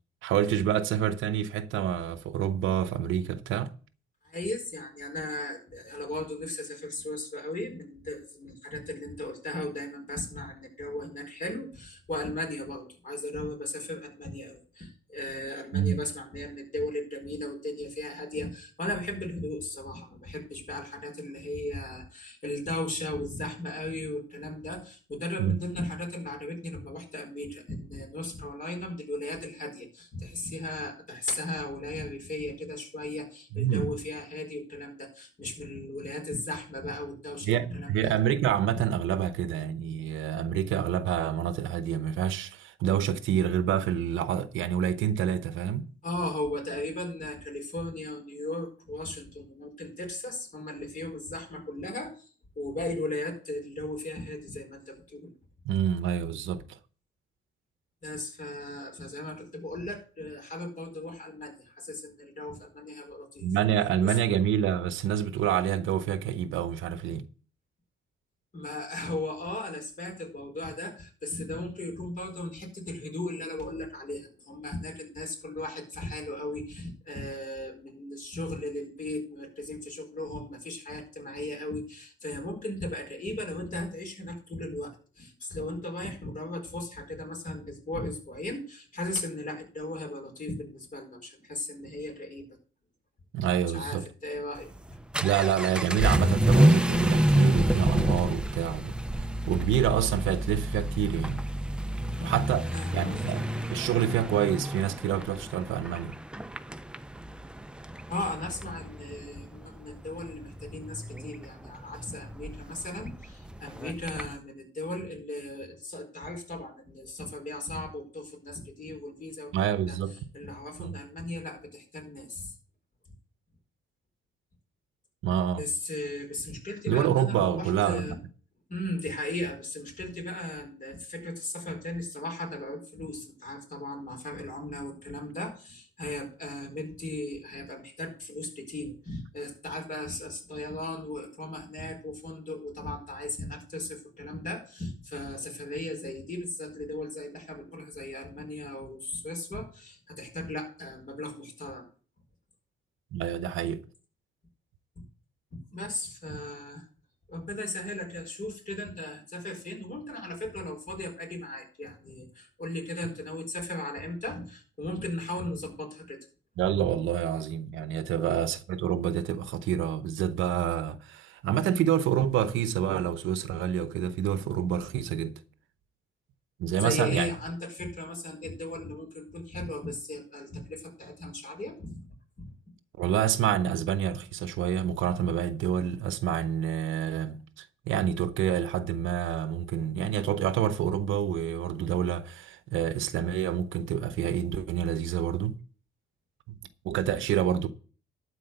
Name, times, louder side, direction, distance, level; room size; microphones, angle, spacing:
voice 1, 0.2-3.7 15.7-16.0 25.4-25.6 33.5-33.9 37.4-45.9 55.7-56.8 63.4-67.2 93.3-94.0 95.2-98.9 99.5-101.4 102.2-102.6 102.9-106.1 119.5-120.2 120.8-120.9 125.2-125.6 126.9-128.1 153.1-153.8 156.3-156.4 166.6-175.3 176.6-177.3 183.0-195.6 196.8-197.7, right 10 dB, 85° right, 0.8 m, -27 dB
voice 2, 4.2-38.1 46.0-52.3 52.6-55.3 58.0-63.5 64.0-64.2 68.5-92.5 93.7-95.0 102.2-102.4 102.7-103.2 108.1-120.0 120.3-122.5 125.6-128.2 128.7-151.9 155.0-155.1 155.5-156.9 157.3-166.2 168.3-168.4 176.8-182.1 182.4-182.5, left 1 dB, 40° left, 4.5 m, -37 dB
Vehicle / Accelerating revving vroom, 94.6-114.4, right 1 dB, 5° right, 0.6 m, -28 dB
12.0 x 4.7 x 7.8 m
cardioid pair, 90°, 20 cm